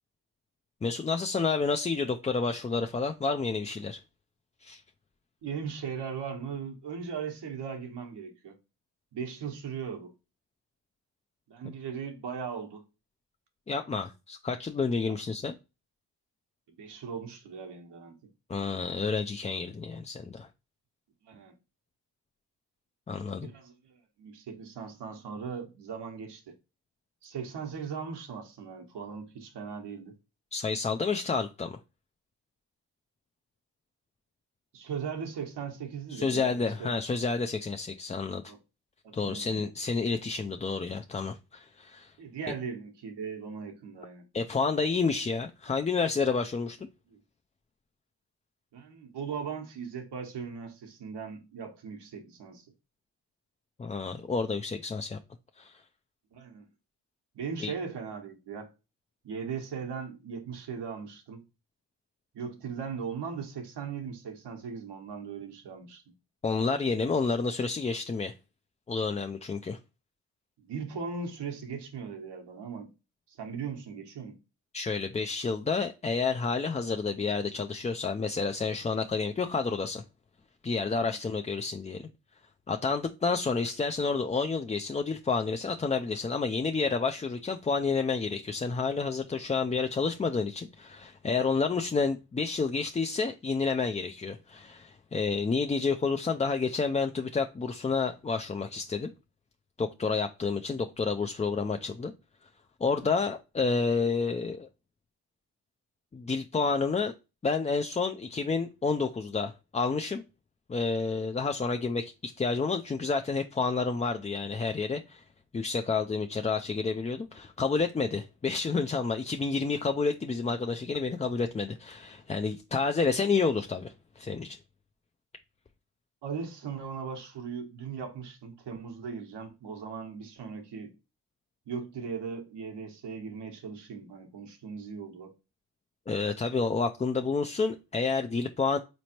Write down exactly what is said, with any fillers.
Mesut nasılsın abi? Nasıl gidiyor doktora başvuruları falan? Var mı yeni bir şeyler? Yeni bir şeyler var mı? Önce ALES'e bir daha girmem gerekiyor. Beş yıl sürüyor bu. Ben gireli bayağı oldu. Yapma. Kaç yıl önce girmiştin sen? Beş yıl olmuştur ya benim garanti. Ha, öğrenciyken girdin yani sen daha. Aynen. Anladım. Biraz yüksek lisanstan sonra zaman geçti. seksen sekiz almıştım aslında. Yani puanım hiç fena değildi. Sayısalda mı eşit ağırlıkta mı? Sözer'de seksen sekizdi de Sözel'de. işte Ha, Sözel'de seksen sekiz anladım. Doğru. Senin hatırlamıyorum. senin iletişimde doğru ya. Tamam. E, Diğerlerininki de ona yakındı aynen. e puan da iyiymiş ya. Hangi üniversitelere başvurmuştun? Ben Bolu Abant İzzet Baysal Üniversitesi'nden yaptım yüksek lisansı. Ha, orada yüksek lisans yaptın. Aynen. Benim şey E, de fena değildi ya. Y D S'den yetmiş yedi almıştım. Gökdil'den de ondan da seksen yedi mi seksen sekiz mi ondan da öyle bir şey almıştım. onlar yeni mi? Onların da süresi geçti mi? O da önemli çünkü. Dil puanının süresi geçmiyor dediler bana ama sen biliyor musun geçiyor mu? Şöyle beş yılda eğer hali hazırda bir yerde çalışıyorsan mesela sen şu an akademik bir kadrodasın. Bir yerde araştırma görevlisin diyelim. Atandıktan sonra istersen orada on yıl geçsin o dil puanıyla sen atanabilirsin ama yeni bir yere başvururken puan yenilemen gerekiyor. Sen hali hazırda şu an bir yere çalışmadığın için eğer onların üstünden beş yıl geçtiyse yenilemen gerekiyor. Ee, niye diyecek olursan daha geçen ben TÜBİTAK bursuna başvurmak istedim. Doktora yaptığım için doktora burs programı açıldı. Orada eee, dil puanını ben en son iki bin on dokuzda almışım. Ee, daha sonra girmek ihtiyacım olmadı. Çünkü zaten hep puanlarım vardı yani her yere. Yüksek aldığım için rahatça girebiliyordum. Kabul etmedi. beş yıl önce alma. iki bin yirmiyi kabul etti bizim arkadaş gene beni kabul etmedi. Yani tazelesen iyi olur tabii senin için. ALES sınavına başvuruyu dün yapmıştım. Temmuz'da gireceğim. O zaman bir sonraki Gökdil'e ya da Y D S'ye girmeye çalışayım. Hani konuştuğumuz iyi oldu bak. Ee, tabii o, o aklında bulunsun. Eğer dil puan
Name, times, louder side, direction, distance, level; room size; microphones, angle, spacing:
voice 1, 0.8-4.0 4.6-4.8 13.7-15.5 18.5-20.5 23.1-23.5 30.5-31.8 36.1-38.4 39.1-42.1 44.3-46.9 53.8-55.2 55.6-55.8 57.6-57.7 66.4-68.3 68.9-69.8 74.7-80.0 80.6-82.1 82.7-99.1 99.8-102.1 102.8-104.7 106.1-107.1 107.4-110.2 110.7-115.3 115.5-124.6 136.1-138.8, left 4 dB, 20° left, 0.3 m, -29 dB
voice 2, 5.4-8.5 9.1-10.1 11.5-12.8 15.1-15.2 16.8-18.2 21.2-21.5 23.4-26.6 27.2-30.1 34.7-37.3 38.5-38.6 39.0-39.6 42.2-44.2 47.1-47.2 48.7-52.7 56.3-56.7 57.3-58.7 59.2-61.4 62.3-66.0 70.6-72.9 73.3-74.4 81.1-81.2 103.0-103.1 126.2-130.9 131.7-135.3, right 6 dB, 80° right, 1.0 m, -38 dB
4.0 x 3.1 x 2.8 m
supercardioid pair, 45°, 41 cm